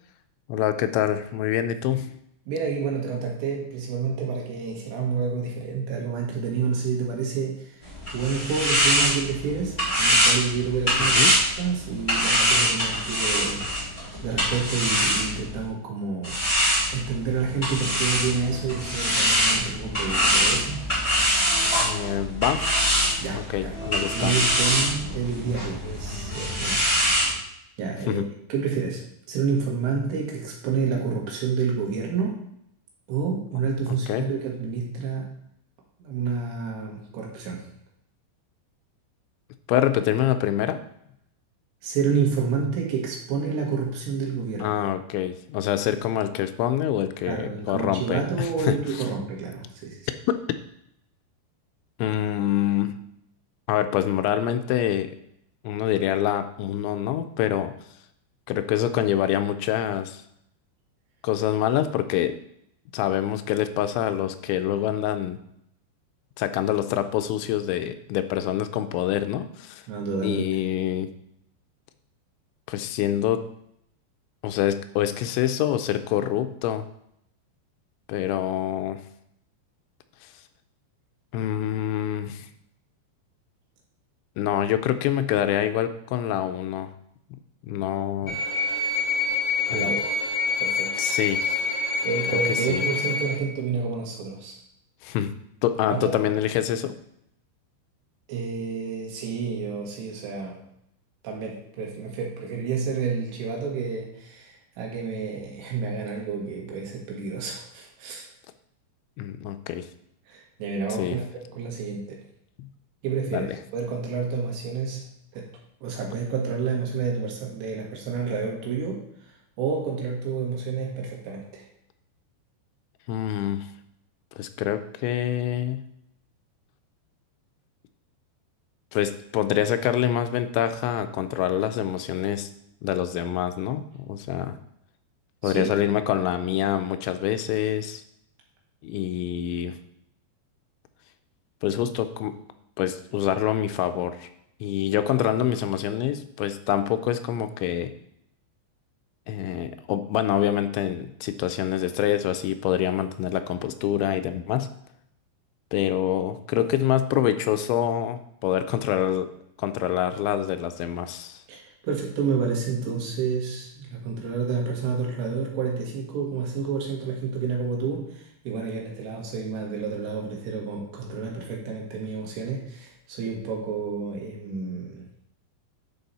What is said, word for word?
Hola, ¿qué tal? Muy bien, ¿y tú? Bien, aquí, bueno, te contacté principalmente para que hiciéramos algo diferente, algo más entretenido. No sé si te parece jugar un juego que se llama ¿Qué prefieres? En el cual yo te voy a hacer unas Ujú. preguntas y vamos a hacer un tipo de, de respuesta y, y intentamos como entender a la gente por qué tiene eso y nosotros también nuestro punto de vista. ¿Te parece? Eh, va, Ya, ok, ya. me Vamos a gusta. seguir con el día jueves, ¿cierto? Ya, Ujú. eh, ¿qué prefieres? ¿Ser un informante que expone la corrupción del gobierno o un alto Ok. funcionario que administra una corrupción? ¿Puedes repetirme la primera? Ser un informante que expone la corrupción del gobierno. Ah, ok. O sea, ser como el que expone o el Claro, que el como corrompe. chivato o el que corrompe, claro. Sí, sí, sí. Mm, a ver, pues moralmente uno diría la uno, ¿no? Pero creo que eso conllevaría muchas cosas malas porque sabemos qué les pasa a los que luego andan sacando los trapos sucios de, de personas con poder, ¿no? No, totalmente. Y pues siendo, o sea, es- o es que es eso o ser corrupto, pero mm, no, yo creo que me quedaría igual con la uno. No, Con la eh, O. Perfecto. sí, El creo que cuarenta y ocho por sí. ciento de la gente opina como nosotros. ¿Tú, ah, ¿tú Ahora, también eliges eso? eh, sí, yo sí, o sea, también pref- prefe- preferiría ser el chivato que a que me, me hagan algo que puede ser peligroso. Mm, ok, Ya, mira, vamos con sí, la, con la siguiente. ¿Qué prefieres? dale. ¿Poder controlar tus emociones? de- o sea, ¿poder controlar las emociones de, tu perso- de las personas alrededor tuyo o controlar tus emociones perfectamente? Mm, pues creo que pues podría sacarle más ventaja a controlar las emociones de los demás, ¿no? O sea, podría Sí, salirme con la mía muchas veces y pues justo com- pues usarlo a mi favor. Y yo controlando mis emociones, pues tampoco es como que, eh, o- bueno, obviamente en situaciones de estrés o así podría mantener la compostura y demás, pero creo que es más provechoso poder controlar, controlar las de las demás. perfecto, me parece entonces la controlar de las personas a tu alrededor, cuarenta y cinco coma cinco por ciento de la gente opina como tú. Y bueno, yo en este lado soy más del otro lado, prefiero con- controlar perfectamente mis emociones. Soy un poco, em,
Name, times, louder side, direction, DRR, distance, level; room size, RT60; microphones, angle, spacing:
voice 1, 0.5-2.1 11.0-11.4 21.8-22.6 23.3-24.3 28.1-28.3 34.1-34.3 39.7-40.8 44.6-49.0 50.3-50.4 52.0-53.0 53.7-55.1 55.6-57.7 58.5-60.2 61.2-62.4 62.9-65.4 66.4-69.8 70.2-71.1 72.7-73.4 74.4-76.9 78.1-79.0 81.3-82.5 84.4-86.9 87.6-88.4 89.7-90.0 91.0-91.7 92.7-92.8 95.0-95.3 95.6-96.9 109.2-109.9 111.0-111.2 112.6-112.7 113.3-113.5 123.1-123.7 124.4-125.8 128.9-132.5 132.8-134.6 135.4-138.0 138.8-139.8 141.6-142.4 142.8-144.3 144.6-147.9 149.3-154.7 155.7-159.3 159.6-161.4, left 11 dB, 90° left, 10 dB, 2.9 m, -26 dB
voice 2, 2.5-11.3 11.6-14.0 14.2-16.4 16.9-20.9 23.2-26.9 27.2-27.3 27.8-28.2 28.5-32.4 33.1-35.4 36.0-37.7 41.8-44.8 47.3-50.1 69.9-70.6 89.7-90.1 90.6-90.9 92.0-94.6 95.9-96.2 98.3-100.6 101.2-108.3 110.3-112.2 113.0-115.0 115.3-115.5 115.8-119.0 119.6-121.7 135.4-135.7 161.5-175.1, right 5 dB, 75° right, -1 dB, 3.8 m, -29 dB
sound 1, 7.8-15.7 16.2-27.3, equal, 10° left, 2.5 m, -24 dB
sound 2, 17.5-23.4 23.7-24.9 26.1-26.6, equal, 65° left, 3.8 m, -41 dB
sound 3, 88.3-93.3, left 4 dB, 35° left, 2.1 m, -26 dB
10.5 x 4.8 x 4.1 m, 0.75 s
omnidirectional pair, 5.2 m